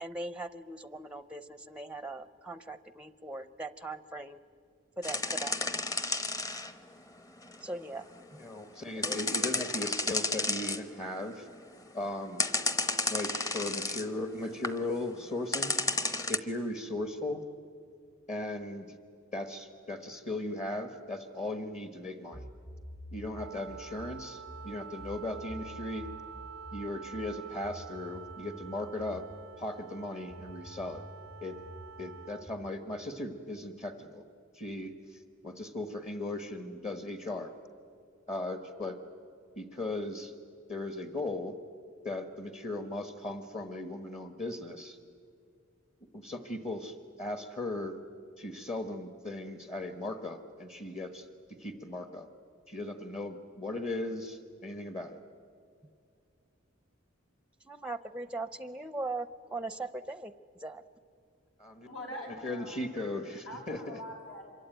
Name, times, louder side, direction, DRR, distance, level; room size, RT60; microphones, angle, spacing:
voice 1, 0.0-4.4 5.0-5.7 7.6-8.0 8.3-8.4 9.0-9.2 57.7-60.8, right 2 dB, 5° right, 13 dB, 0.6 m, -40 dB
sound 1, 5.0-6.9 7.2-8.5 9.0-10.9 11.2-11.9 12.4-14.1 14.4-14.8 15.5-16.4, left 2 dB, 15° left, 0.9 m, -32 dB
voice 2, 8.4-11.5 11.9-12.4 13.1-15.8 16.3-17.4 18.3-19.0 19.3-22.4 23.1-26.1 26.7-29.2 29.6-31.0 31.4-31.6 32.0-34.2 34.5-37.5 38.3-39.0 39.6-40.3 40.7-41.6 42.0-45.0 46.1-48.0 48.4-51.3 51.6-52.3 52.7-55.2 61.6-61.9 62.4-64.0, left 2 dB, 35° left, 8 dB, 1.3 m, -37 dB
sound 2, 22.3-29.6 30.3-32.8, equal, 55° left, 5.3 m, -49 dB
Wind instrument woodwind instrument, 23.3-32.5, right 6 dB, 90° right, 0.7 m, -48 dB
voice 3, 61.8-62.8 63.5-64.4, left 1 dB, 75° left, 0 dB, 7.7 m, -43 dB
26.0 x 23.5 x 9.1 m, 2.3 s
head